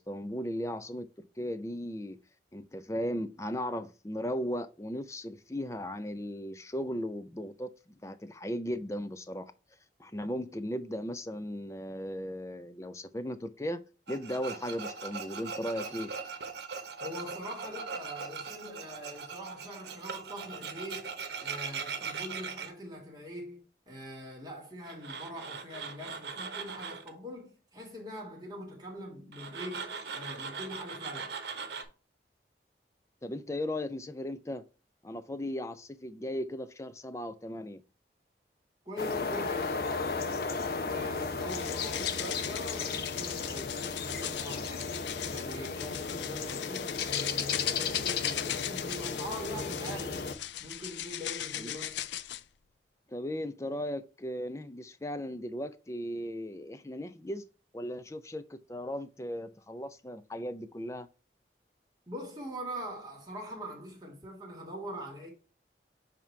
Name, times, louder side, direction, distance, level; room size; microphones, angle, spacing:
voice 1, 0.0-2.2 2.5-9.5 10.0-16.1 33.2-34.6 35.0-37.8 51.6-51.7 53.1-57.5 57.7-61.1, equal, 15° left, 0.4 m, -37 dB
Tools, 14.1-22.7 24.8-27.1 29.3-31.8, right 5 dB, 75° right, 1.1 m, -40 dB
voice 2, 17.0-31.3 38.9-40.2 40.8-44.9 45.2-50.2 50.6-52.0 62.1-65.3, equal, 20° right, 1.8 m, -43 dB
sound 1, 39.0-50.3, left 4 dB, 60° left, 0.7 m, -34 dB
sound 2, 41.4-52.4, left 11 dB, 90° left, 0.4 m, -38 dB
7.2 x 2.9 x 4.5 m
head